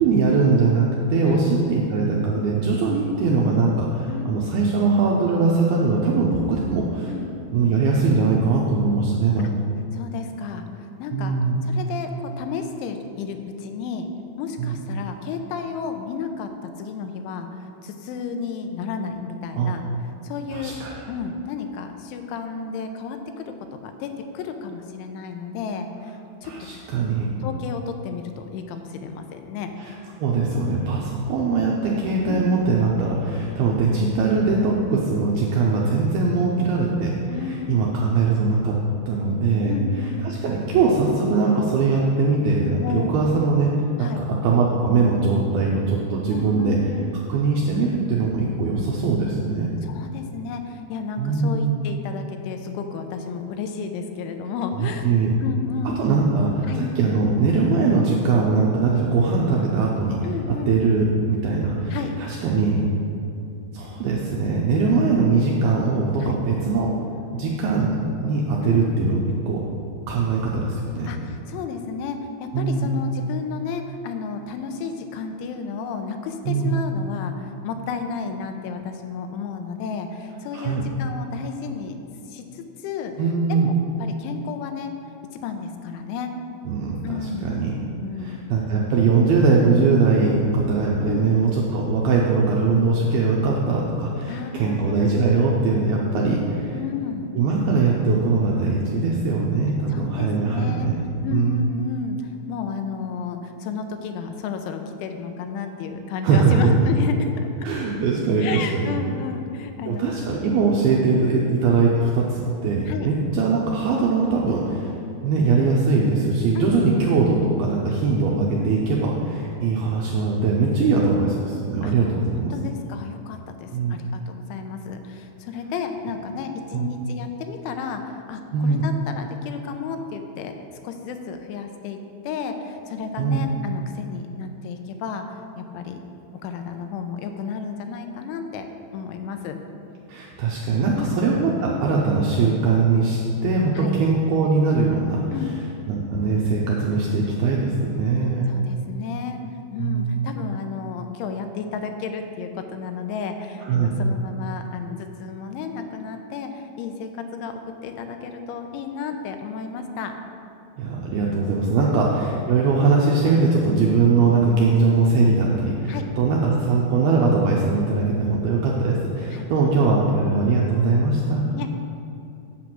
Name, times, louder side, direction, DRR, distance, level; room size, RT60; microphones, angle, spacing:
voice 1, 0.0-7.1 7.5-9.5 11.1-11.6 14.6-14.8 19.6-19.7 20.5-20.9 26.4-27.3 29.8-29.9 30.2-38.8 39.1-39.8 40.2-43.7 44.0-46.8 47.3-49.7 51.2-51.9 54.8-55.3 56.0-60.2 60.7-62.8 63.7-66.9 67.3-69.2 69.5-69.6 70.1-71.1 72.5-72.9 76.5-76.8 80.5-80.8 83.2-83.7 86.7-87.7 88.2-96.8 97.4-100.9 101.3-101.7 106.2-106.8 107.6-108.9 109.9-114.9 115.2-122.5 123.7-124.0 126.7-126.9 128.5-128.8 133.2-133.5 140.1-145.3 145.9-148.5 149.8-150.3 153.6-153.9 160.8-171.4, right 4 dB, 90° right, -3 dB, 2.2 m, -21 dB
voice 2, 1.3-1.7 4.1-4.3 7.1-7.3 9.9-11.3 11.6-14.1 14.4-19.8 20.2-20.7 21.1-23.5 23.8-26.5 27.4-29.7 32.3-32.5 37.3-37.9 39.6-40.4 42.8-43.2 44.0-44.2 46.3-47.2 49.8-55.1 55.4-56.0 56.6-56.8 60.2-60.8 61.9-62.1 64.7-65.0 66.2-66.4 68.6-68.9 71.1-81.9 82.3-83.1 83.5-83.7 84.0-84.9 85.3-86.3 87.0-87.7 88.0-88.4 91.1-91.3 94.3-95.2 96.7-97.3 99.9-100.9 101.2-107.7 108.4-110.1 111.3-111.5 112.9-113.1 116.6-117.0 118.6-118.8 120.8-121.0 121.8-121.9 122.3-130.6 130.8-132.0 132.2-136.0 136.3-138.7 138.9-139.6 140.9-141.1 143.7-143.9 145.3-145.6 148.5-149.4 149.7-160.1 161.9-162.0 165.9-166.1 169.3-169.5 171.5-171.7, left 6 dB, 85° left, 6 dB, 3.2 m, -32 dB
8.3 x 6.0 x 7.8 m, 2.7 s
omnidirectional pair, 5.3 m